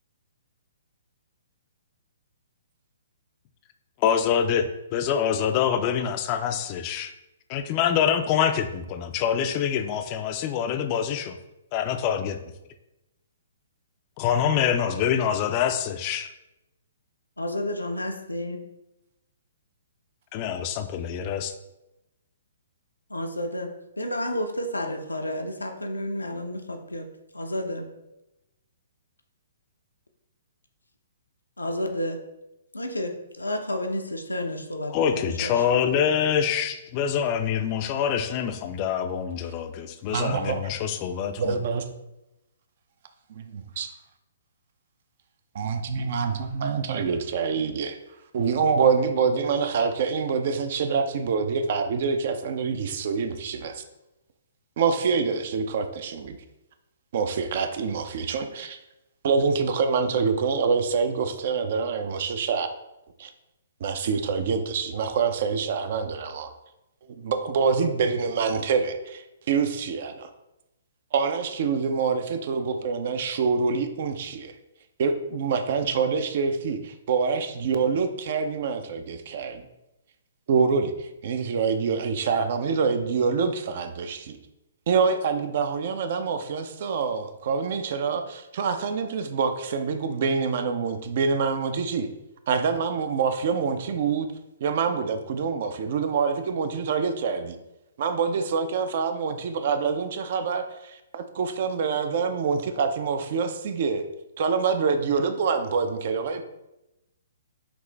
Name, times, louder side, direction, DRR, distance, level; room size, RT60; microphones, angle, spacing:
voice 1, 4.0-7.1 7.5-11.4 11.7-12.4 14.2-16.3 20.3-21.5 34.9-41.6, left 8 dB, 30° left, 8 dB, 0.4 m, -25 dB
voice 2, 17.4-18.6 23.1-27.9 31.6-32.2 32.7-35.9, left 1 dB, 80° left, 4 dB, 0.6 m, -31 dB
voice 3, 40.1-40.7 41.4-41.9 43.3-43.9 45.5-48.0 48.3-53.8 54.8-56.4 57.1-58.8 59.2-62.7 63.2-63.3 63.8-66.5 67.1-70.3 71.1-74.5 75.0-79.7 80.5-84.4 84.9-92.1 92.5-94.3 94.6-97.6 98.0-104.0 104.4-106.4, right 5 dB, 45° right, 8 dB, 0.4 m, -26 dB
5.9 x 2.5 x 3.3 m, 0.92 s
figure-of-eight pair, 125°, 0 cm